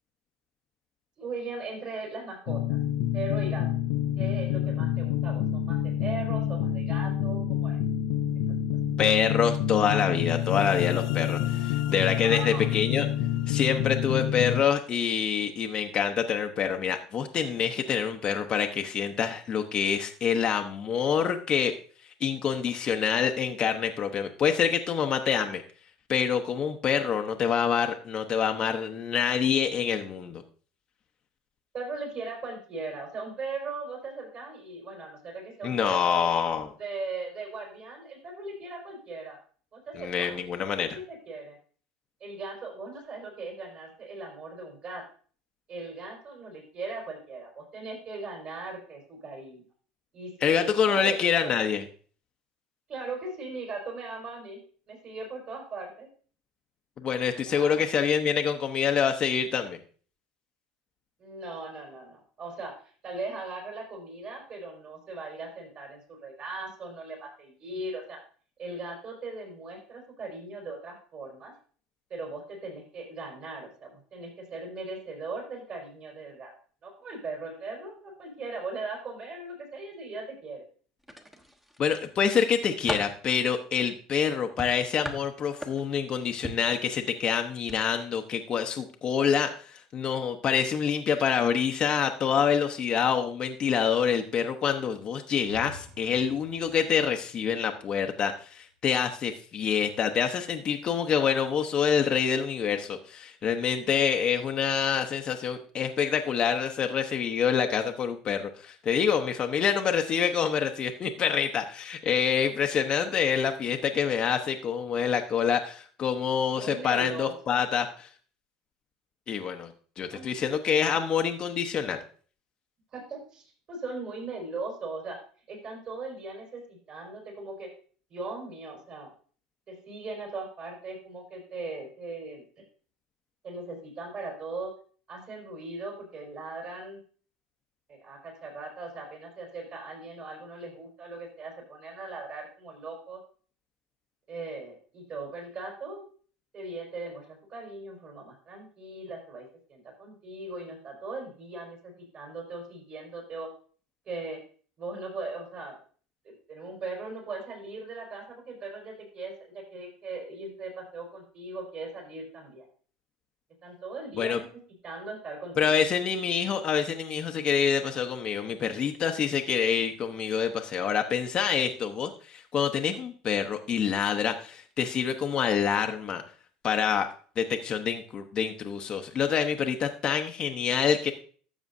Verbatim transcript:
William, entre las mascotas, perro y gato, ¿qué es lo que más te gusta a vos? ¿Son más de perros, son más de gato? ¿Cómo es esa situación? Perros toda la vida, toda la vida los perros. De verdad que desde pequeño siempre tuve perros y, y me encanta tener perros. Mira, vos tenés que tener un perro para que sientas lo que es el amor que incondicional en carne propia. Puede ser que tu mamá te ame, pero como un perro no te va a amar, no te va a amar nadie en el mundo. Perro le quiere a cualquiera. O sea, un perro, vos te acercás y, bueno, a no ser de que sea un perro No, de, de guardián, el perro le quiere a cualquiera. Vos te de acercás ninguna y manera. sí te quiere. El gato, vos no sabes lo que es ganarse el amor de un gato. El gato no le quiere a cualquiera. Vos tenés que ganarte su cariño. Y El gato sí, como no le quiere a eso, nadie. claro que sí, mi gato me ama a mí. Me sigue por todas partes. Bueno, estoy seguro que si No, alguien viene con comida le va a seguir también. no, no, no, no. O sea, tal vez agarre la comida, pero no se va a ir a sentar en su regazo, no le va a seguir. O sea, el gato te demuestra su cariño de otras formas, pero vos te tenés que ganar. O sea, vos tenés que ser merecedor del cariño del gato. No como el perro. El perro a cualquiera. Vos le das a comer, lo que sea, y enseguida te quiere. Bueno, puede ser que te quiera, pero el perro, para ese amor profundo, incondicional, que se te queda mirando, que cua- su cola no parece un limpia parabrisas a toda velocidad o un ventilador. El perro, cuando vos llegás, es el único que te recibe en la puerta, te hace fiesta, te hace sentir como que, bueno, vos sos el rey del universo. Realmente es una sensación espectacular de ser recibido en la casa por un perro. Te digo, mi familia no me recibe como me recibe mi perrita. Eh, impresionante es la fiesta que me hace, cómo mueve la cola, cómo se Es para en dos hermoso. patas. Y bueno, yo te estoy diciendo que es amor incondicional. Pues son muy melosos, o sea, están todo el día necesitándote, como que, Dios mío, o sea, te siguen a todas partes, como que te, te, te necesitan para todo, hacen ruido porque ladran eh, a cacharrata, o sea, apenas se acerca alguien o algo no les gusta o lo que sea, se ponen a ladrar como locos eh, y todo, pero el gato te viene, te demuestra su cariño en forma más tranquila, se va y se sienta contigo y no está todo el día necesitándote o siguiéndote o que vos no podés, o sea, te- tener un perro no puede salir de la casa porque el perro ya te quiere, ya quiere que irse de paseo contigo, quiere salir también. Están todo el día Bueno, necesitando estar pero a contigo. veces ni mi hijo, a veces ni mi hijo se quiere ir de paseo conmigo. Mi perrita sí se quiere ir conmigo de paseo. Ahora, pensá esto, vos, cuando tenés un perro y ladra, te sirve como alarma para detección de, incru- de intrusos. La otra vez mi perrita tan genial que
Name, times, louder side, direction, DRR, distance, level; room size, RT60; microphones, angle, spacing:
voice 1, 1.2-2.8 3.1-3.7 4.2-7.8 12.2-12.6 31.7-36.3 36.8-39.4 39.7-41.6 42.2-45.0 45.7-49.6 50.1-51.6 52.9-54.6 54.9-56.1 57.4-57.9 61.2-62.7 63.0-68.2 68.6-71.5 72.1-76.5 76.8-80.6 116.5-117.6 120.1-120.3 120.9-121.0 122.9-125.2 125.5-127.7 128.1-129.1 129.7-132.7 133.4-134.7 135.1-137.0 137.9-143.2 144.3-146.0 146.5-153.5 154.1-154.4 154.8-155.8 156.2-162.6 163.6-164.5 164.8-165.7, right 3 dB, 45° right, 1 dB, 4.9 m, -39 dB
sound 1, 2.5-14.6, left 11 dB, 75° left, 0.6 m, -28 dB
voice 2, 9.0-13.1 13.5-21.7 22.0-25.6 26.1-30.4 35.6-36.7 40.0-41.0 50.4-51.8 57.0-59.8 81.8-118.1 119.3-119.7 120.0-122.0 164.2-164.4 165.6-176.2 176.6-177.1 177.4-181.1, left 7 dB, 40° left, 4 dB, 0.8 m, -26 dB
sound 2, 81.0-81.8 82.3-83.2 84.6-86.0 86.4-86.7 87.6-87.8 88.2-88.3, equal, 5° right, 1.1 m, -37 dB
sound 3, 95.4-99.3, equal, 70° right, 2.8 m, -49 dB
12.5 x 7.2 x 2.6 m, 0.43 s
supercardioid pair, 105°, 2 cm